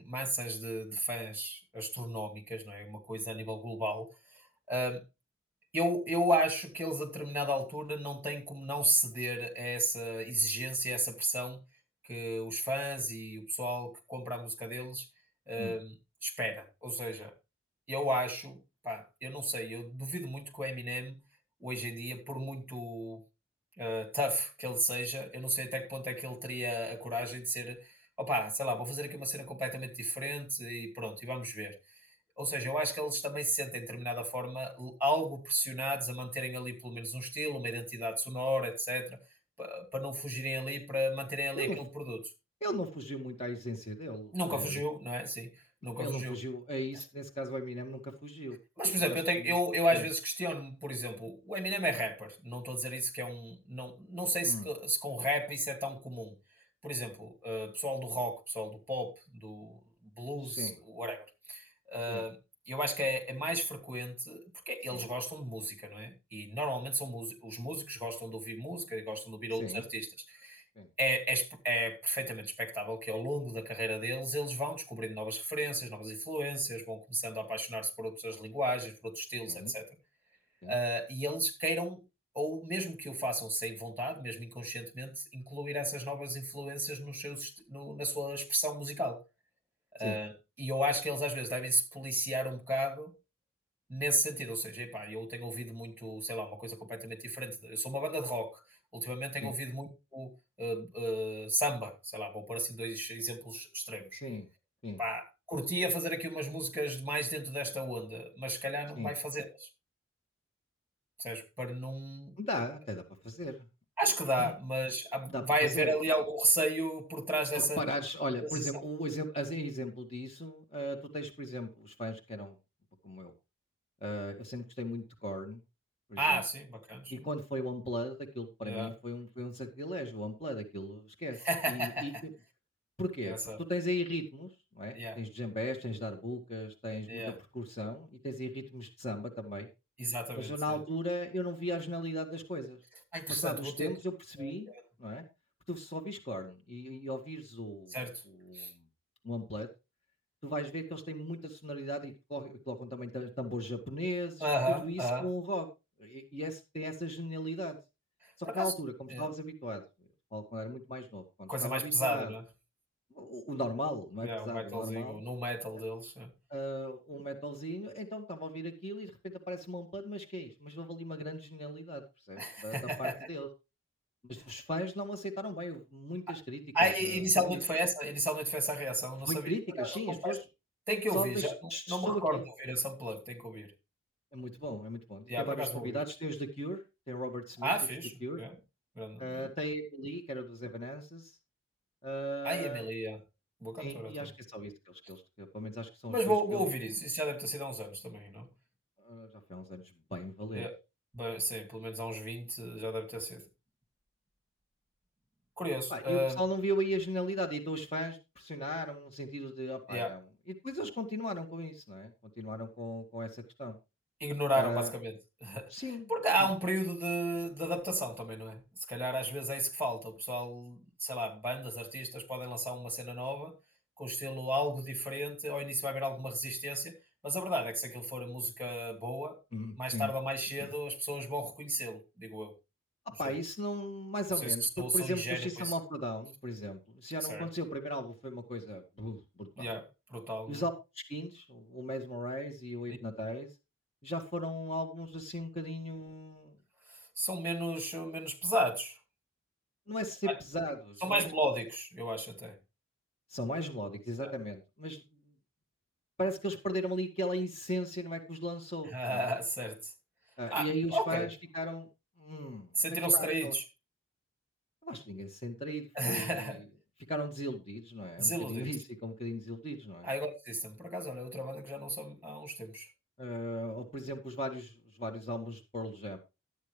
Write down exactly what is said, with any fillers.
massas de, de fãs astronómicas, não é? Uma coisa a nível global. Ah, eu, eu acho que eles a determinada altura não têm como não ceder a essa exigência, a essa pressão que os fãs e o pessoal que compra a música deles Hum, ah, espera. Ou seja, eu acho, pá, eu não sei, eu duvido muito que o Eminem hoje em dia, por muito ah, tough que ele seja, eu não sei até que ponto é que ele teria a coragem de ser, opá, sei lá, vou fazer aqui uma cena completamente diferente e pronto, e vamos ver. Ou seja, eu acho que eles também se sentem, de determinada forma, l- algo pressionados a manterem ali pelo menos um estilo, uma identidade sonora, etcétera, pa- para não fugirem ali, para manterem ali ele não aquele produto. ele não fugiu muito à essência dele, Nunca eh, fugiu, não é? Sim, nunca ele não fugiu. fugiu a isso, nesse caso o Eminem nunca fugiu. Mas, por Eu exemplo, eu, acho que tenho, ele eu, eu às sim, vezes questiono-me, por exemplo, o Eminem é rapper, não estou a dizer isso que é um. Não, não sei se, hum, co- se com rap isso é tão comum. Por exemplo, uh, pessoal do rock, pessoal do pop, do blues, sim, whatever. sim, Uh, eu acho que é, é mais frequente, porque eles sim, gostam de música, não é? E normalmente são músi- os músicos gostam de ouvir música e gostam de ouvir outros sim, artistas. sim, É, é, espe- é perfeitamente expectável que ao longo da carreira deles eles vão descobrindo novas referências, novas influências, vão começando a apaixonar-se por outras linguagens, por outros estilos, sim, etcétera. sim, Ah, e eles queiram, ou mesmo que o façam sem vontade, mesmo inconscientemente, incluir essas novas influências nos seus, esti- no- na sua expressão musical. sim, Ah, e eu acho que eles às vezes devem se policiar um bocado nesse sentido, ou seja, epá, eu tenho ouvido muito, sei lá, uma coisa completamente diferente. Eu sou uma banda de rock, ultimamente tenho sim, ouvido muito uh, uh, samba, sei lá, vou pôr assim dois exemplos extremos. sim, sim, Pá, curtia fazer aqui umas músicas mais dentro desta onda, mas se calhar não vai sim. fazê-las, percebes? Para não. Dá, até dá para fazer. Acho que dá, mas há- Dá para vai haver fazer. ali algum receio por trás Se tu dessa reparares, olha, por exemplo, transição. um exemplo, as- exemplo disso, ah, tu tens, por exemplo, os fãs que eram um pouco como eu. Ah, eu sempre gostei muito de Korn, por Ah, exemplo. sim, bacanas. E quando foi o Unplugged, aquilo para mim Yeah. foi um, foi um sacrilégio. O Unplugged, aquilo esquece. E, e porquê? Porque tu Engraçado. tens aí ritmos, não é? Yeah. Tens djembés, tens darbucas, tens muita Yeah. percussão e tens aí ritmos de samba também. Mas eu, Exatamente, na sim. altura eu não via a genialidade das coisas. Ah, interessante, Passados os vou ter. tempos eu percebi, não é? Porque tu só ouvires Korn e, e ouvires o, Certo. o, o Unplugged, tu vais ver que eles têm muita sonoridade e colocam, colocam também tam- tambores japoneses, tudo Aham, isso aham. com o rock. E, e esse, tem essa genialidade. Só Por que na acaso altura, como é, estavas habituado, eu falo quando era muito mais novo, quando coisa estava mais pesada, não habituado, é? o, o normal, não é É, o pesado, o metalzinho, o normal, nu metal deles, é. ah, um metalzinho, então estava a ouvir aquilo e de repente aparece uma unplugged, mas que é isto? Mas houve ali uma grande genialidade, percebes? Da, da parte dele. Mas os fãs não aceitaram bem, houve muitas Ah, críticas i ah, sobre inicialmente isso. foi essa inicialmente foi essa a reação, não Foi sabia. Por críticas, acaso, eu sim, as confesso, pessoas tenho que só ouvir, já deixo não não me estou recordo de aqui. ouvir esse Unplugged, tenho que ouvir. É muito bom, é muito bom. Tem Yeah, por vários acaso vou ouvir. convidados, tem os The Cure, tem o Robert Ah, Smith, dos The fixe, Cure, é. Grande ah, grande tem a Emily, que era dos Evanescence, ai, ah, Emilia, boa sim, cantora e acho até. que é só isso que eles, que eles que, pelo menos acho que são os Mas dois vou que vou eu ouvir isso, isso já deve ter sido há uns anos também, não? ah, já foi há uns anos bem É, valentes. bem, sim, pelo menos há uns vinte já deve ter sido. Curioso, Pá, e o hã, pessoal não viu aí a genialidade, e então os fãs pressionaram no sentido de: "Opá, yeah, não". E depois eles continuaram com isso, não é? Continuaram com com essa questão. ignoraram Ah, basicamente. sim, Porque há sim, um período de de adaptação também, não é? Se calhar às vezes é isso que falta, o pessoal, sei lá, bandas, artistas podem lançar uma cena nova, com estilo algo diferente, ao início vai haver alguma resistência, mas a verdade é que se aquilo for música boa, uhum, mais tarde sim. ou mais cedo as pessoas vão reconhecê-lo, digo eu. Não Opá, sei, isso não mais não ou sei se menos, porque, estou por sou exemplo, com o ingénuo com System isso. of a Down, por exemplo, isso já não Certo. aconteceu, o primeiro álbum foi uma coisa bru brutal. Yeah, brutal, E os não álbuns seguintes, o o Mesmerize e o é? Hypnotize, já foram álbuns assim um bocadinho, São menos menos pesados. não é ser Ah, pesados, são mais mas melódicos, eu acho até. são mais melódicos, É. exatamente, mas parece que eles perderam ali aquela essência, não é, que os lançou, não é? Ah, certo. Ah, e Ah, aí os ok. fãs ficaram: "Hum, onde é que Sentiram-se está aquela". traídos. Eu acho que ninguém se sente traído, foi ficaram desiludidos, não é? É um bocadinho Desiludidos. isso, ficam um bocadinho desiludidos, não é? Ah, eu gosto de System. Por acaso, olha, outra banda que já não soube há uns tempos. Ah, ou por exemplo, os vários os vários álbuns de Pearl Jam.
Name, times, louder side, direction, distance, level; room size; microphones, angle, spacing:
voice 1, 0.0-4.1 4.7-5.0 5.7-11.6 12.1-15.1 15.5-15.9 16.2-17.3 17.9-18.6 18.8-21.2 21.6-23.2 23.8-31.7 32.4-39.2 39.6-42.2 44.3-45.5 45.8-46.4 48.8-56.3 56.8-59.8 60.2-62.4 62.7-70.6 71.0-79.8 80.6-82.0 82.3-89.2 89.9-90.3 90.6-93.1 93.9-98.6 98.9-100.3 100.6-104.2 105.0-109.7 111.2-112.4 114.0-117.8 118.4-118.7 126.2-127.1 128.6-128.9 131.4-132.1 133.2-133.6 134.9-135.2 137.1-137.3 140.0-140.5 143.1-143.9 144.4-144.8 147.9-148.2 148.5-148.7 154.4-155.3 158.4-158.7 159.1-159.2 161.5-162.4 164.2-166.3 172.4-173.2 176.3-176.4 176.7-180.4 180.9-181.5 181.9-183.7 185.3-186.0 187.6-188.6 189.0-189.5 192.4-193.2 193.6-194.3 196.1-198.5 200.5-200.7 201.1-203.4 205.6-206.4 209.9-210.1 214.2-215.1 215.4-215.7 216.1-218.6 218.9-223.5 224.0-226.9 227.2-229.4 229.8-232.5 233.2-233.3 234.4-235.7 237.3-237.5 239.6-239.8 240.1-240.6 247.2-249.0 250.3-250.4 251.0-252.5 254.2-254.3 258.9-259.9 260.5-261.3 262.8-263.6 265.9-266.6 268.2-268.7 270.0-272.9, right 1 dB, 10° right, 2.7 m, -34 dB
voice 2, 42.6-44.8 46.0-48.6 49.4-49.5 49.9-50.0 54.4-54.7 60.4-60.8 62.1-62.2 64.9-65.1 69.6-69.9 70.8-70.9 79.5-79.7 80.6-80.7 90.0-90.2 99.4-99.5 104.2-104.5 104.8-105.0 109.0-109.1 112.4-113.6 114.4-114.5 115.3-115.9 117.5-122.5 123.0-123.3 124.0-125.6 126.1-126.4 127.1-131.4 131.7-132.3 133.0-139.7 140.3-142.8 143.3-144.7 145.0-145.3 145.7-148.0 148.3-148.8 149.2-149.7 150.4-155.7 156.0-157.8 158.4-159.8 160.3-162.3 163.1-165.2 166.5-173.5 174.2-177.2 177.5-177.6 179.3-180.4 181.1-182.4 184.3-187.7 188.2-188.4 189.2-191.3 192.0-192.8 193.8-196.6 199.0-199.8 200.1-200.7 205.9-210.2 210.6-213.8 214.5-214.9 215.7-216.1 229.5-230.1 230.6-230.7 233.0-239.8 240.5-243.5 244.0-246.5 249.9-251.5 253.3-255.0 256.2-259.3 260.4-261.9 262.2-263.5 264.8-266.6 267.1-270.1 273.2-276.2, equal, 30° left, 1.6 m, -38 dB
12.5 x 9.3 x 3.3 m
head